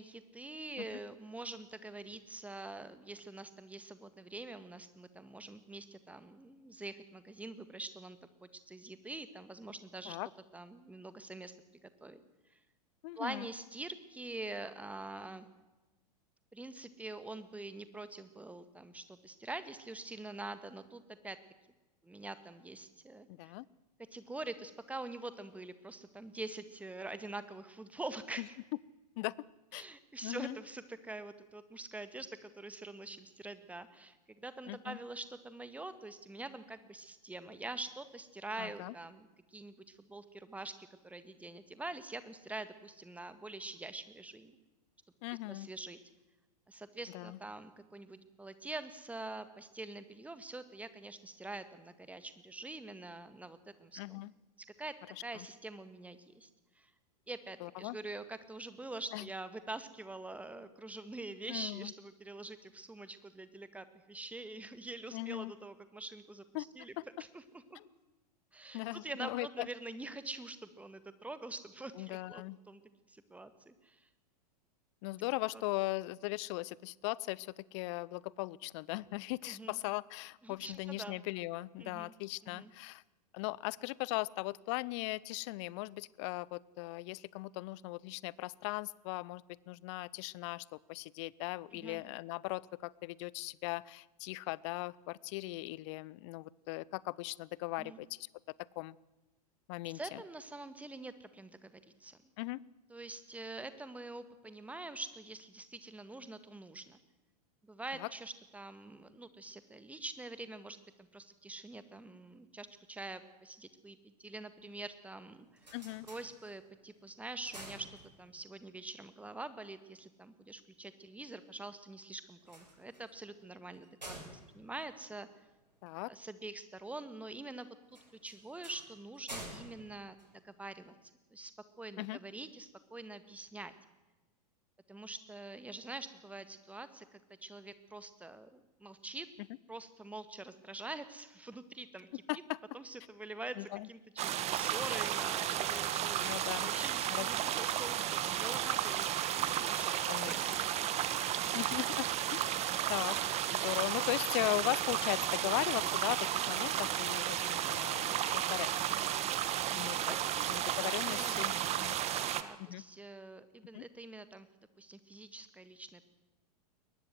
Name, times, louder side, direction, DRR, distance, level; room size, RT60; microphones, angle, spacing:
voice 1, 0.0-10.2 10.5-11.5 11.8-12.2 12.5-12.6 13.2-15.5 16.5-21.4 22.0-23.5 24.1-28.6 29.8-44.6 45.5-46.0 46.7-54.2 54.8-56.5 56.8-56.9 57.3-66.4 66.8-66.9 67.2-67.8 68.5-72.8 73.1-74.1 75.5-75.6 79.4-79.8 80.4-81.2 81.8-82.1 82.4-82.7 91.7-92.0 97.8-98.0 99.9-102.3 102.9-107.0 107.6-115.7 116.1-125.3 126.1-127.7 128.2-130.2 130.4-131.5 131.8-133.7 134.9-139.3 139.7-142.2 142.7-146.3 146.6-150.8 160.1-160.5 161.0-161.5 162.1-164.5 164.8-166.0, right 2 dB, 5° right, 12 dB, 1.8 m, -45 dB
voice 2, 13.0-13.5 23.3-23.6 28.4-28.5 29.2-29.3 29.7-29.8 30.2-30.5 34.7-35.0 38.6-38.9 45.2-45.7 47.1-47.4 54.0-54.3 55.3-55.5 57.6-58.0 59.1-59.3 61.5-61.9 65.1-65.5 66.5-66.7 67.7-67.8 68.7-69.7 72.0-72.6 75.0-83.0 83.3-98.3 98.8-99.0 99.7-100.2 102.4-102.6 108.0-108.1 115.7-116.1 125.8-126.1 132.0-132.2 142.3-142.6 143.6-143.9 146.2-146.7 147.1-147.3 150.1-150.3 151.5-152.6 152.9-153.2 153.5-159.0 159.7-160.2 160.5-162.0 162.6-162.8 163.7-163.8, left 21 dB, 45° left, 24 dB, 0.7 m, -38 dB
sound 1, 115.3-116.8 117.2-118.5 122.3-125.8 127.9-130.9, right 1 dB, 90° right, 6.9 m, -50 dB
sound 2, 144.2-162.4, right 11 dB, 30° right, 1.5 m, -33 dB
22.0 x 19.5 x 7.7 m, 1.1 s
figure-of-eight pair, 95°, 21 cm